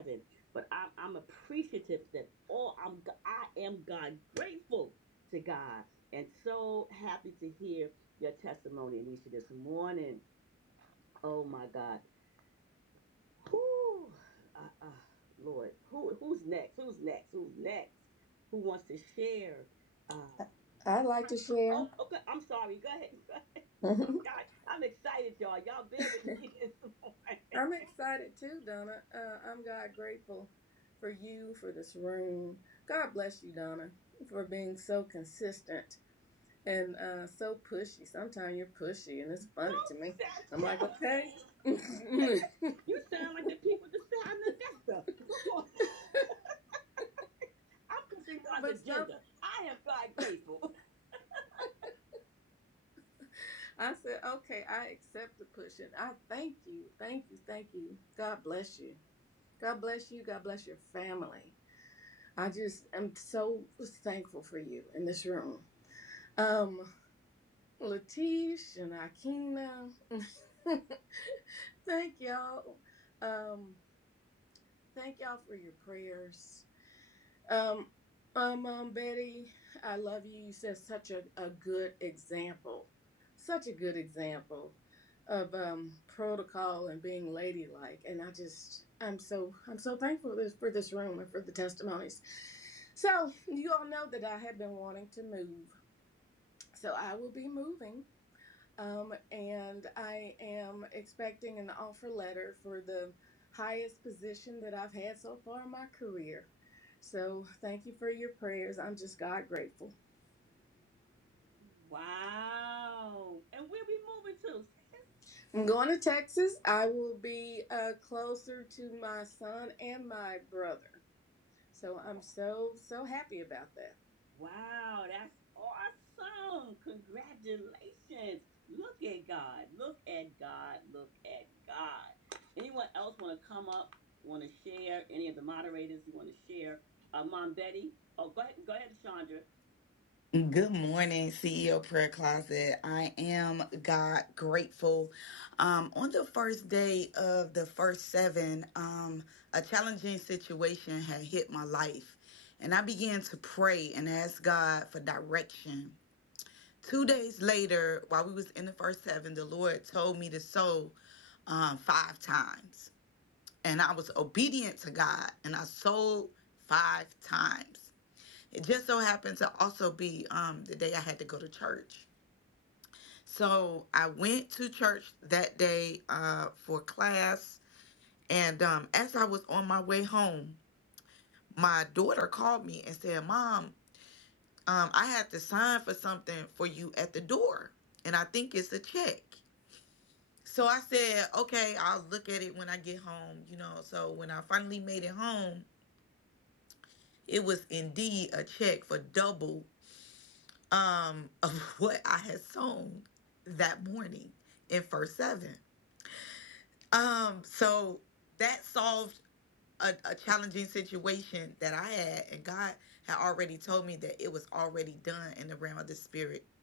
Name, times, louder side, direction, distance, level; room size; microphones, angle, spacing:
voice 1, 0.0-4.9 5.3-5.8 6.1-7.9 8.2-10.2 10.8-10.9 11.2-12.0 13.4-17.9 18.5-19.7 20.1-20.4 21.2-21.3 21.7-23.4 24.2-27.9 39.4-39.9 40.2-41.4 42.4-42.5 42.9-46.1 46.7-46.8 47.9-50.9 51.1-51.7 111.6-115.0 122.0-122.1 124.4-128.4 128.7-133.9 134.2-136.8 137.1-139.4, right 5 dB, 70° right, 0.4 m, -41 dB
voice 2, 20.8-21.9 23.8-24.2 26.0-26.4 27.5-30.5 31.0-35.8 36.6-40.1 40.5-41.3 41.6-42.7 43.4-43.5 45.3-45.4 45.8-45.9 46.1-46.3 48.6-49.0 50.2-50.3 51.6-51.7 53.3-55.3 55.6-59.0 59.6-67.0 67.8-73.8 75.0-77.1 77.4-77.9 78.3-82.8 83.4-84.7 85.3-95.7 96.7-98.0 98.4-103.1 103.5-106.4 106.8-109.9 115.2-120.8 121.8-123.9, left 1 dB, 15° left, 0.6 m, -39 dB
voice 3, 140.3-149.2 149.5-155.9 156.8-162.9 163.6-166.3 166.7-167.6 168.2-172.0 172.9-177.6 178.3-180.6 181.5-183.7 184.0-184.2 184.7-187.7 188.0-189.2 190.5-195.6 197.3-199.6 199.9-200.1 200.7-203.0 203.5-204.3 204.7-205.6 206.0-206.6 206.9-208.0 208.4-209.2 209.8-212.7 213.1-216.4, left 6 dB, 65° left, 0.4 m, -33 dB
4.1 x 3.0 x 2.7 m
head